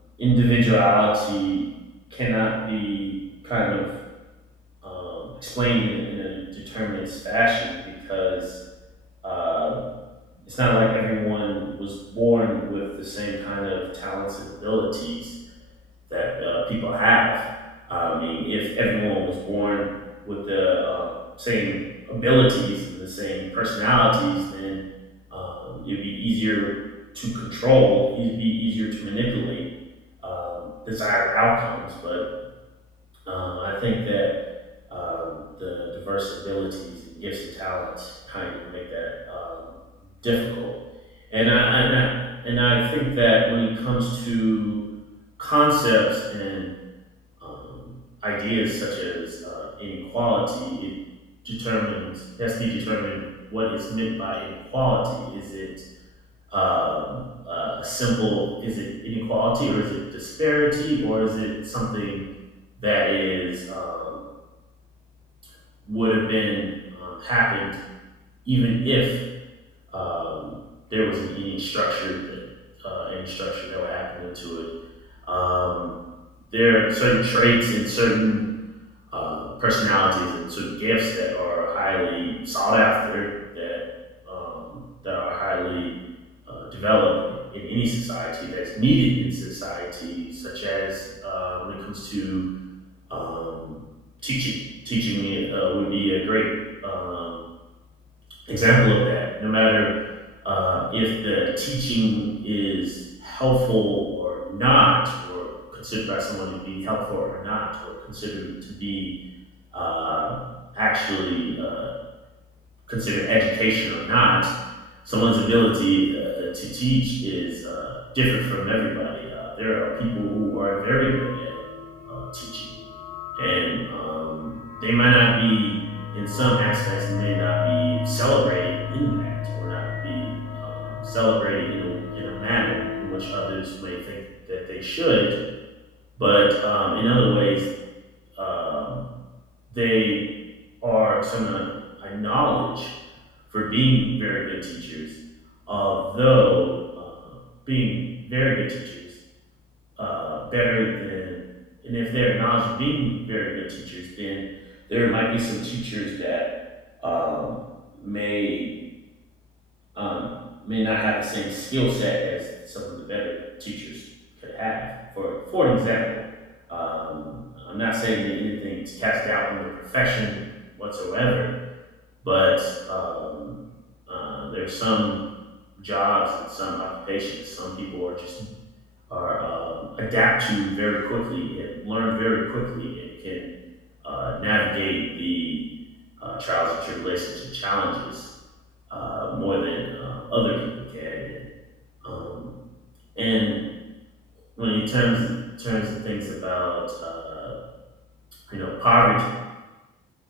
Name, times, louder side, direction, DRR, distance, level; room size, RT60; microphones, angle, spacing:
voice 1, 0.2-1.6 2.1-3.2 3.4-3.8 4.8-6.4 6.7-7.7 8.0-8.4 9.2-9.8 10.5-15.3 16.1-17.4 17.9-19.9 20.3-21.1 21.4-21.8 22.1-24.8 25.3-26.7 27.2-29.7 30.2-30.6 30.9-32.2 33.3-34.3 34.9-36.9 37.2-39.6 40.2-40.7 41.3-42.1 42.4-44.8 45.4-46.7 47.4-47.8 48.2-50.9 51.4-52.1 52.4-53.2 53.5-55.7 56.5-62.2 62.8-64.1 65.9-67.8 68.5-69.1 69.9-70.5 70.9-72.4 72.8-74.6 75.3-75.9 76.5-78.4 79.1-83.3 83.5-83.8 84.3-85.9 86.5-87.1 87.5-90.3 90.5-92.5 93.1-93.7 94.2-94.6 94.8-96.5 96.8-97.4 98.5-99.9 100.4-103.0 103.2-108.5 108.8-109.1 109.7-110.4 110.8-111.9 112.9-114.5 115.1-121.6 122.1-122.6 123.4-124.5 124.8-125.8 126.1-129.3 129.5-130.3 130.6-134.2 134.5-135.3 136.2-137.6 138.4-139.0 139.7-140.2 140.8-141.7 142.0-142.9 143.5-145.0 145.7-147.1 147.7-148.0 148.3-148.7 148.9-149.0 150.0-151.3 151.8-154.4 154.9-156.4 157.0-157.5 158.0-158.7 160.0-160.3 160.6-162.4 162.7-163.3 163.6-163.7 164.4-164.9 165.2-166.2 166.7-167.3 167.6-169.7 169.9-170.4 170.8-171.5 172.2-173.5 174.1-175.2 175.8-178.3 179.1-183.5 184.0-185.6 186.2-188.2 188.9-190.6 190.9-191.4 192.0-192.5 193.2-193.6 194.6-195.3 195.6-197.5 198.5-199.2, equal, 25° right, -6 dB, 1.3 m, -24 dB
sound 1, 119.7-133.5, left 8 dB, 75° left, 0.5 m, -31 dB
3.1 x 2.7 x 2.9 m, 1.1 s
cardioid pair, 90°, 20 cm